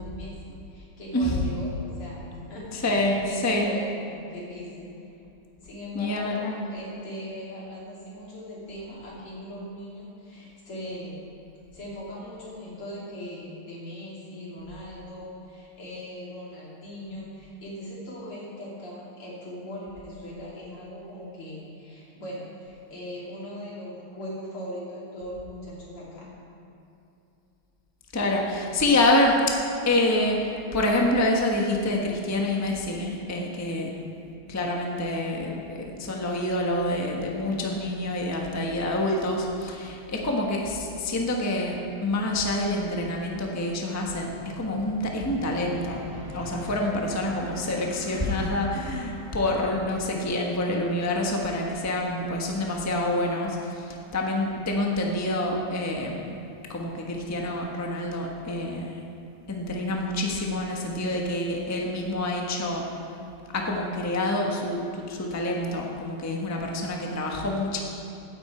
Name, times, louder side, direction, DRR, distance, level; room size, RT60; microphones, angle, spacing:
voice 1, 0.0-4.9 5.6-11.2 11.7-26.3, equal, 80° left, -6 dB, 4.0 m, -39 dB
voice 2, 2.7-3.2 3.4-3.7 5.9-6.7 28.1-29.6 29.9-33.9 34.5-46.1 46.3-56.3 56.7-58.9 59.5-62.8 63.5-67.8, left 1 dB, 10° left, 0 dB, 0.9 m, -27 dB
sound 1, 44.0-53.0, equal, 60° right, 2.7 m, -44 dB
16.5 x 9.9 x 4.5 m, 2.7 s
omnidirectional pair, 2.3 m